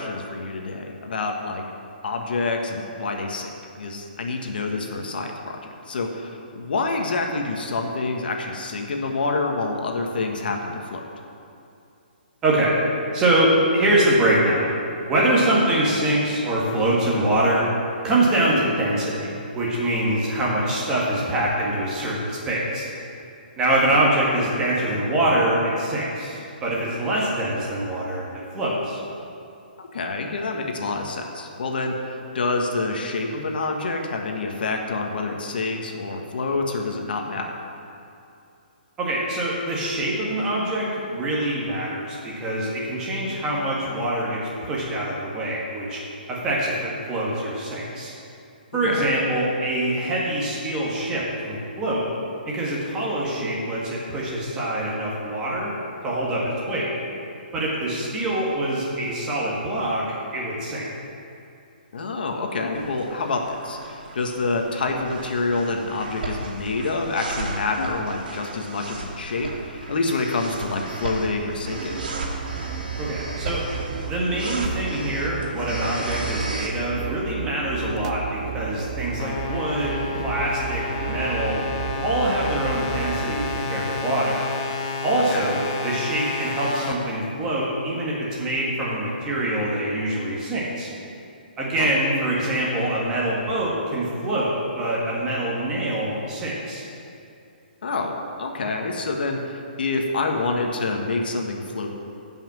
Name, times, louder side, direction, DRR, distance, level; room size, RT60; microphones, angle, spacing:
voice 1, 0.0-1.6 2.0-3.5 3.7-5.3 5.9-11.0 23.9-24.0 29.8-37.5 48.8-49.1 61.9-72.0 85.3-85.6 91.8-91.9 97.8-101.9, left 3 dB, 65° left, 2 dB, 1.4 m, -27 dB
voice 2, 12.4-12.7 13.1-14.7 15.1-17.7 18.0-22.9 23.6-29.0 39.0-46.0 46.3-48.1 48.7-52.1 52.5-55.7 56.0-56.9 57.5-60.0 60.3-60.8 73.0-73.6 74.1-81.6 82.0-84.5 85.0-90.9 91.6-96.8, right 1 dB, 10° right, -5 dB, 1.7 m, -24 dB
sound 1, 62.7-76.7, right 2 dB, 65° right, 2.7 m, -35 dB
sound 2, 71.6-83.6, right 8 dB, 35° right, 0.7 m, -33 dB
sound 3, 79.2-86.9, left 4 dB, 25° left, 1.0 m, -30 dB
15.0 x 5.8 x 6.2 m, 2.6 s
hypercardioid pair, 170°, 5 cm